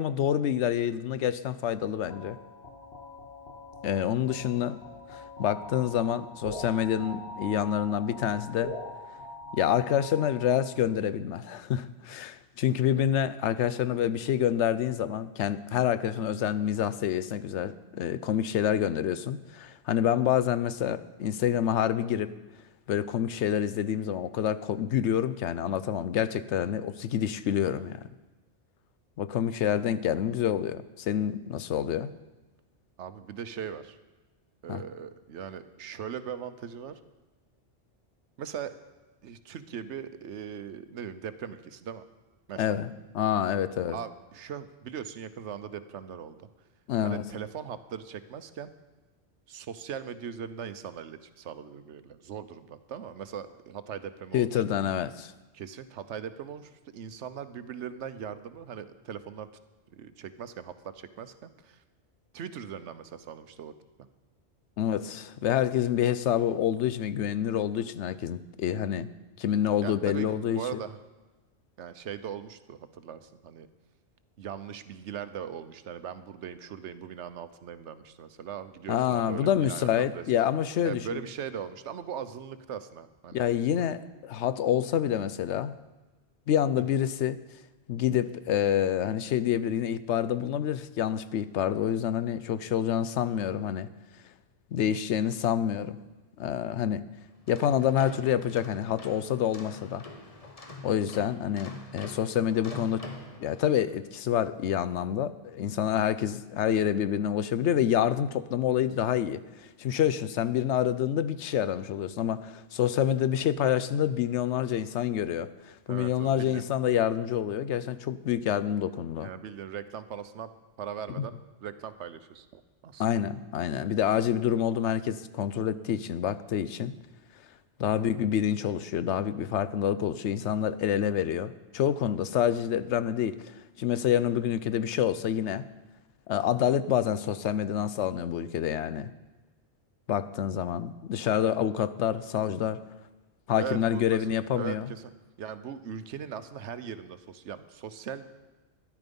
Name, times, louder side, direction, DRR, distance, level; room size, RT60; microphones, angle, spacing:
voice 1, 0.0-2.4 3.8-4.8 5.1-8.7 9.5-22.3 22.9-28.0 29.2-32.1 34.7-34.8 42.6-42.9 43.1-44.0 46.9-47.2 54.3-55.3 64.8-69.1 69.4-70.8 78.9-81.2 83.3-85.8 86.5-87.4 87.9-93.9 94.7-96.0 96.4-97.0 97.5-100.0 100.8-103.1 103.4-109.4 109.8-119.3 121.2-121.3 123.0-126.9 127.8-135.6 136.3-139.1 140.1-142.8 143.5-144.9, left 10 dB, 80° left, 14 dB, 0.9 m, -27 dB
sound 1, 2.1-10.8, left 2 dB, 60° left, 1.8 m, -43 dB
voice 2, 33.0-34.0 34.6-37.0 38.4-38.8 39.2-42.1 42.5-42.7 43.9-46.4 47.0-48.7 49.5-54.8 55.5-59.5 59.9-61.8 62.3-63.7 69.8-70.3 70.5-71.0 71.8-73.7 74.4-80.2 80.8-83.4 83.7-83.9 86.9-87.0 115.9-116.7 119.2-120.5 120.8-123.2 128.1-128.2 143.6-144.3 144.6-145.1 145.4-148.3, right 8 dB, 85° right, 12 dB, 1.1 m, -40 dB
sound 2, 97.3-104.0, left 2 dB, 35° left, 1.1 m, -45 dB
13.0 x 11.0 x 5.3 m, 1.1 s
omnidirectional pair, 1.2 m